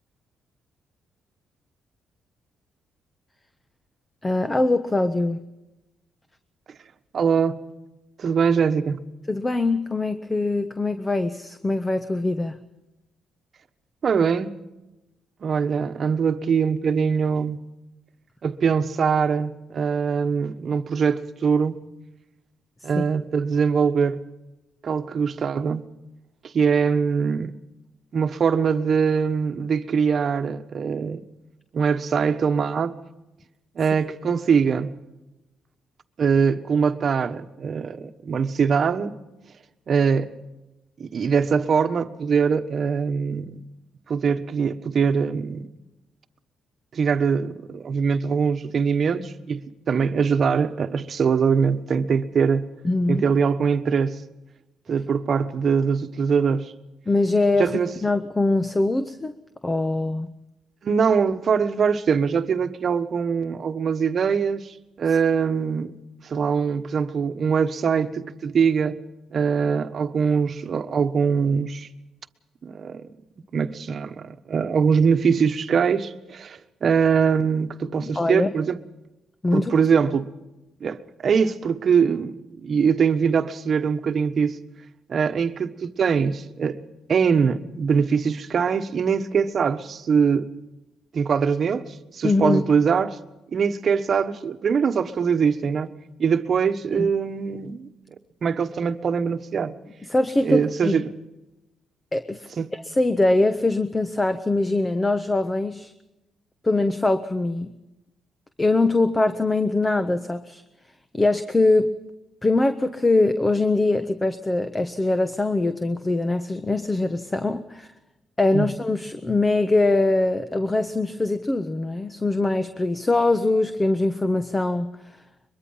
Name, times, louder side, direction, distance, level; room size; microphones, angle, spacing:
voice 1, 4.2-5.4 9.3-12.6 52.8-53.3 57.1-59.3 59.6-60.3 78.0-78.5 79.4-79.7 92.2-92.6 96.9-97.1 100.1-101.0 102.1-105.9 106.6-107.7 108.6-110.6 111.1-111.9 112.4-117.9 118.4-124.9, left 2 dB, 20° left, 1.2 m, -22 dB
voice 2, 7.1-7.6 8.2-9.0 14.0-14.5 15.4-17.7 18.4-21.8 22.8-24.2 24.8-25.9 26.5-27.5 28.1-31.2 31.7-33.0 33.7-34.9 36.2-39.2 39.9-40.3 41.0-43.6 44.1-45.7 46.9-52.7 53.1-54.2 54.9-56.7 57.6-57.9 60.8-65.9 66.2-69.0 69.3-71.9 72.6-73.1 73.5-78.7 79.5-80.3 80.8-84.6 85.1-86.8 87.1-90.5 91.1-93.2 93.5-95.9 96.2-97.9 98.4-99.8 100.4-101.1 102.6-102.7 118.5-118.7, right 6 dB, 50° right, 1.4 m, -22 dB
22.5 x 22.5 x 5.7 m
cardioid pair, 90°, 0 cm